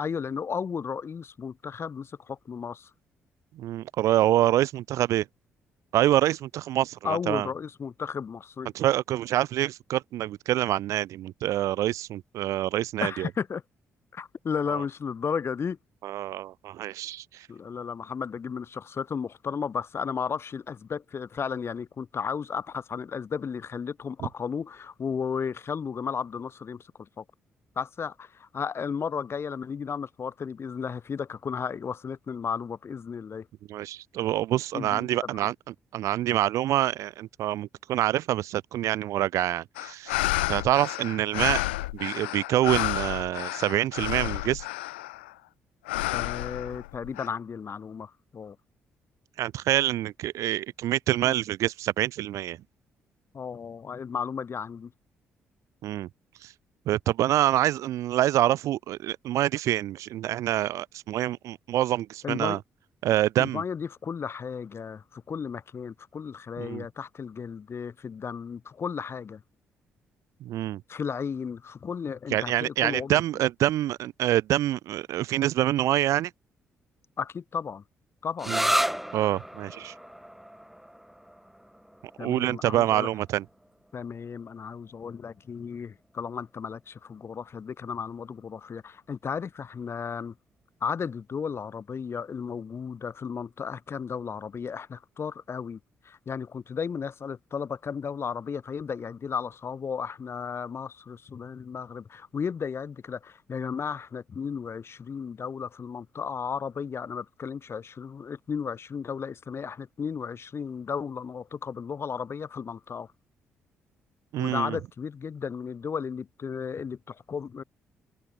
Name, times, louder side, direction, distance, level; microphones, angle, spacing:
voice 1, 0.0-2.9 7.0-8.7 13.0-13.6 14.1-15.8 17.5-27.2 27.8-33.5 34.7-35.5 46.1-48.6 51.2-51.3 53.3-54.9 62.2-62.6 63.4-69.4 70.9-73.2 77.2-77.8 78.2-78.6 82.2-83.1 83.9-90.3 90.8-95.8 96.0-113.1 114.4-117.6, left 6 dB, 45° left, 5.9 m, -34 dB
voice 2, 3.5-5.3 5.9-7.5 8.7-13.3 14.7-14.8 16.0-17.5 33.7-35.5 35.9-40.2 40.5-41.6 41.9-44.7 49.4-52.6 55.8-56.1 56.4-56.5 56.9-62.6 63.0-63.6 66.6-66.8 70.4-70.8 72.3-76.3 78.5-78.6 79.1-79.9 82.2-83.4 114.3-114.8, right 13 dB, 65° right, 0.6 m, -26 dB
sound 1, 39.8-45.3 45.9-47.3, left 19 dB, 85° left, 0.9 m, -31 dB
sound 2, 78.4-85.8, equal, 5° right, 5.0 m, -33 dB
hypercardioid pair, 45°, 6 cm